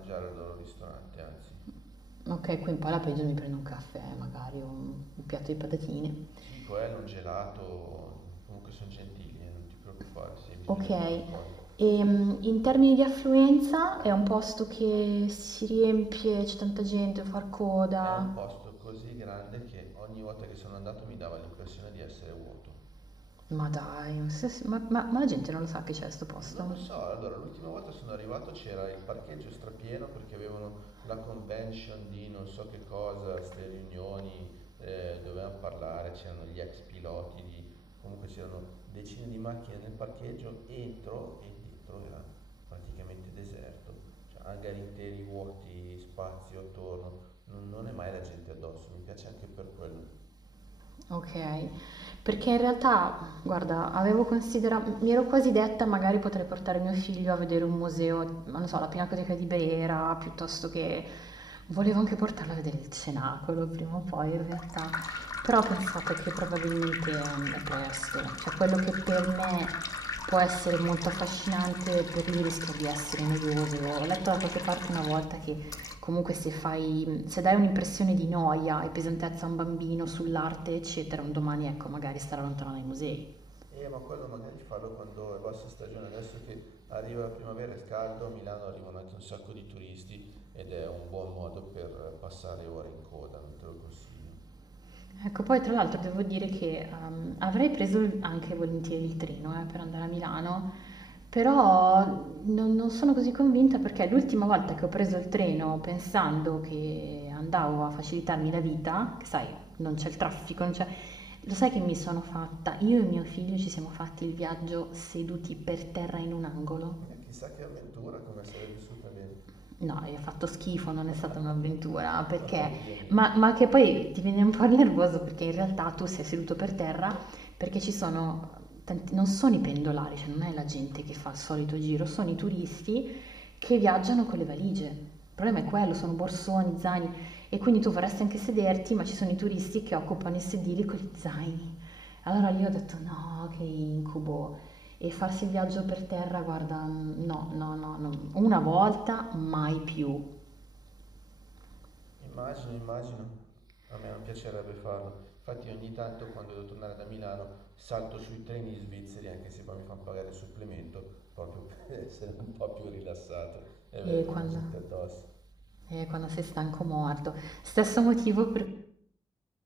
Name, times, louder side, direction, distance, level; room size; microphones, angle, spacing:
voice 1, 0.0-1.7 6.4-11.6 18.0-22.8 26.4-42.3 42.7-44.0 44.3-50.1 83.4-94.4 117.0-119.4 120.9-121.8 122.4-123.2 152.2-153.6 153.9-165.3, right 5 dB, 90° right, 6.2 m, -42 dB
voice 2, 2.3-6.2 6.5-6.7 10.0-10.1 10.7-11.5 11.8-18.4 23.5-26.8 51.1-83.2 94.9-117.0 118.5-118.7 119.8-128.5 128.9-135.0 135.4-144.6 145.0-150.3 164.0-164.7 165.9-168.7, right 3 dB, 40° right, 3.5 m, -29 dB
sound 1, 64.2-75.9, left 3 dB, 35° left, 3.6 m, -38 dB
30.0 x 17.0 x 8.3 m
cardioid pair, 100°, 10 cm